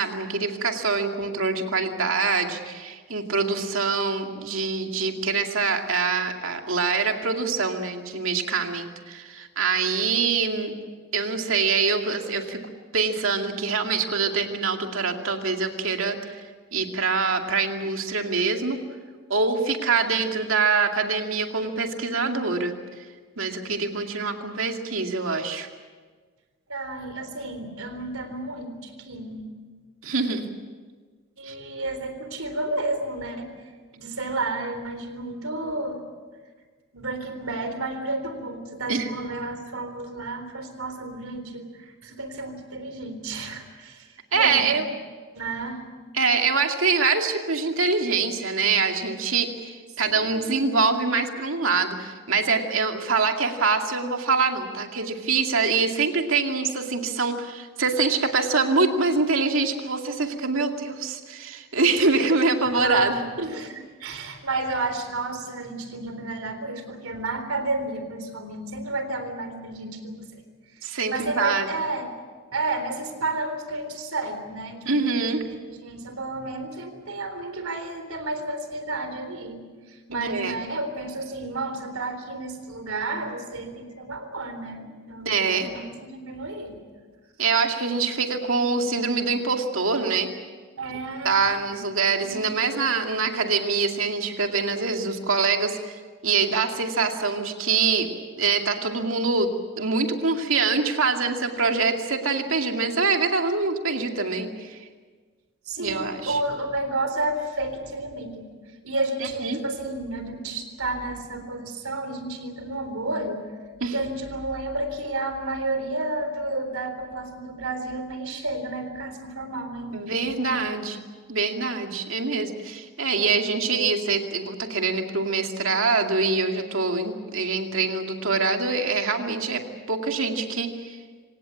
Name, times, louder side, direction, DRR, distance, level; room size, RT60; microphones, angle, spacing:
voice 1, 0.0-10.7 11.1-12.6 12.9-16.4 16.7-18.8 19.3-22.7 23.4-25.7 30.0-30.4 31.5-31.6 38.9-39.1 44.3-44.9 46.1-63.5 70.8-71.7 74.9-75.4 80.1-80.5 85.3-85.7 87.4-90.3 91.2-95.9 96.2-98.1 98.4-99.5 99.8-104.8 105.8-106.4 109.4-109.6 113.8-113.9 119.9-121.0 121.3-129.6 129.9-131.0, right 4 dB, 70° right, 4 dB, 2.4 m, -24 dB
voice 2, 26.7-29.4 31.4-33.5 33.9-36.0 36.9-44.6 45.3-45.8 50.1-50.5 62.6-70.4 70.8-72.1 72.5-74.8 75.2-79.6 79.9-86.8 90.8-91.9 92.1-92.5 105.7-108.4 108.8-113.4 113.9-120.6, right 2 dB, 85° right, 8 dB, 3.8 m, -31 dB
26.0 x 18.0 x 8.7 m, 1.5 s
head